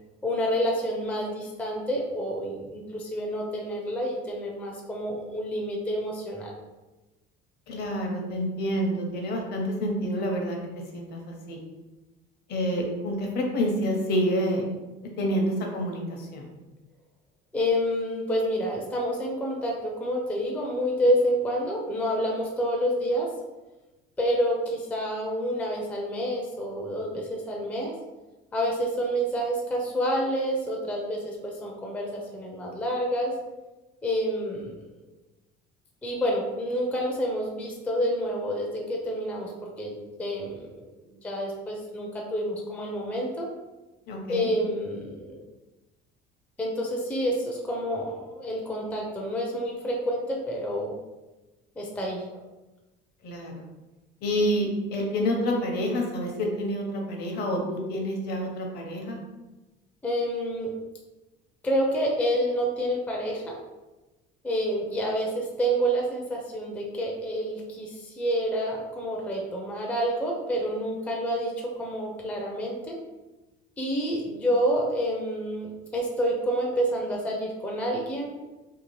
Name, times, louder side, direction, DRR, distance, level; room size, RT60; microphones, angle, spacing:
voice 1, 0.2-6.6 17.5-23.3 24.2-27.9 28.5-33.3 34.0-34.8 36.0-39.5 39.8-43.5 44.3-45.4 46.6-51.0 51.8-52.2 60.0-60.7 61.6-63.6 64.4-73.0 73.8-78.3, equal, 5° left, -1 dB, 0.4 m, -28 dB
voice 2, 7.7-10.6 10.9-11.2 11.5-11.6 12.5-14.7 15.2-16.5 44.1-44.5 53.2-53.6 54.2-59.2, equal, 50° left, 1 dB, 0.7 m, -28 dB
2.7 x 2.4 x 3.0 m, 1.1 s
cardioid pair, 145°, 20 cm